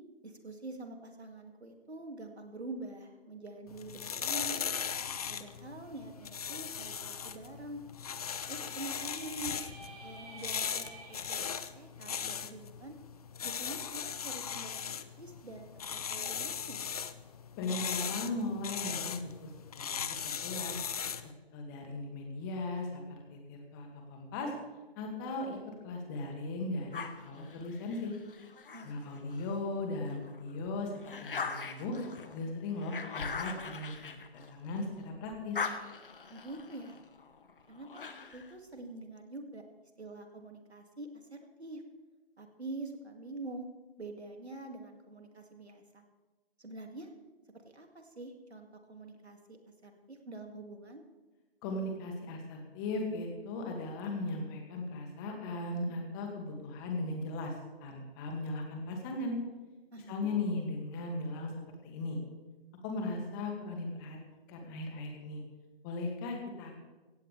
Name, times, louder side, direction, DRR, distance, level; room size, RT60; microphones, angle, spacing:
voice 1, 0.2-4.7 5.3-7.8 8.5-9.6 10.0-13.0 13.4-16.9 28.7-29.0 36.3-37.0 37.7-39.6 40.0-41.8 42.4-43.7 44.0-46.0 46.6-47.1 47.7-51.0 59.9-60.3, right 2 dB, 85° right, 4 dB, 2.6 m, -46 dB
sound 1, 3.7-21.3, left 7 dB, 35° left, 0.7 m, -38 dB
sound 2, 8.3-11.3, right 4 dB, 40° right, 4.3 m, -50 dB
voice 2, 17.6-19.5 19.7-20.0 20.2-20.8 21.5-24.5 25.0-25.6 25.8-28.1 28.8-30.9 31.2-32.0 32.3-35.6 51.6-57.5 57.8-59.3 60.1-61.5 61.8-62.2 62.8-64.2 64.5-65.4 65.8-66.7, left 2 dB, 20° left, 2 dB, 2.3 m, -37 dB
sound 3, 26.9-29.6 30.1-34.9 35.2-38.5, left 5 dB, 55° left, 1.5 m, -42 dB
16.5 x 16.5 x 3.4 m, 1.2 s
figure-of-eight pair, 150°, 31 cm